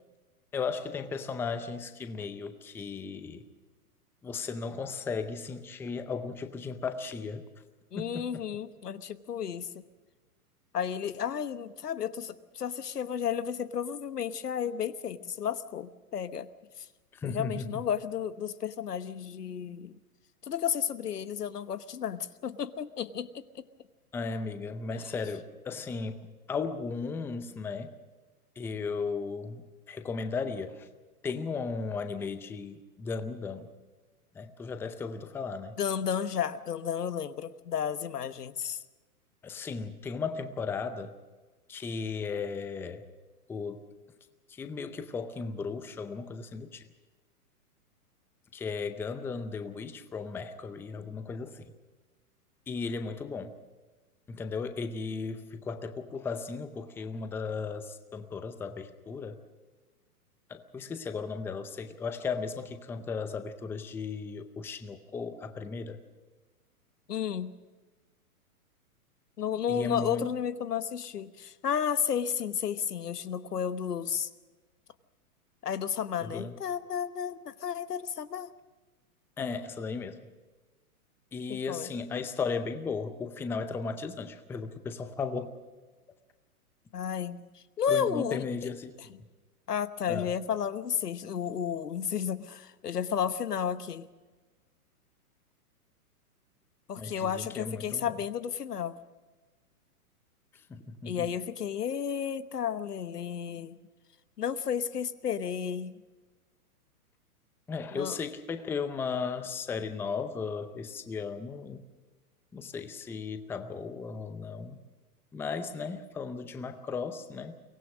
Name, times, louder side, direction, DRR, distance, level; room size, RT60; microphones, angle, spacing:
voice 1, 0.5-3.4 4.2-7.4 8.0-8.4 17.1-17.9 24.1-28.0 28.6-29.6 29.9-30.9 31.2-33.7 34.3-35.8 39.4-41.1 41.7-43.0 43.5-43.8 44.5-46.9 48.5-51.7 52.7-53.5 54.3-59.4 60.5-66.0 69.7-70.3 76.2-76.6 79.4-80.2 81.3-85.6 87.9-89.2 90.1-90.3 97.0-98.1 100.5-101.3 107.7-111.8 112.5-114.9 115.3-117.5, left 5 dB, 5° left, 10 dB, 0.5 m, -36 dB
voice 2, 7.9-9.8 10.7-16.5 16.8-16.9 17.2-20.0 20.4-23.6 35.8-38.8 67.1-67.5 69.4-74.3 75.6-78.5 81.5-81.9 86.9-88.4 89.7-94.1 96.9-99.0 101.0-103.8 104.4-106.0 107.9-108.2, left 8 dB, 90° left, 13 dB, 1.1 m, -32 dB
23.5 x 18.0 x 6.2 m, 1.3 s
hypercardioid pair, 130°, 46 cm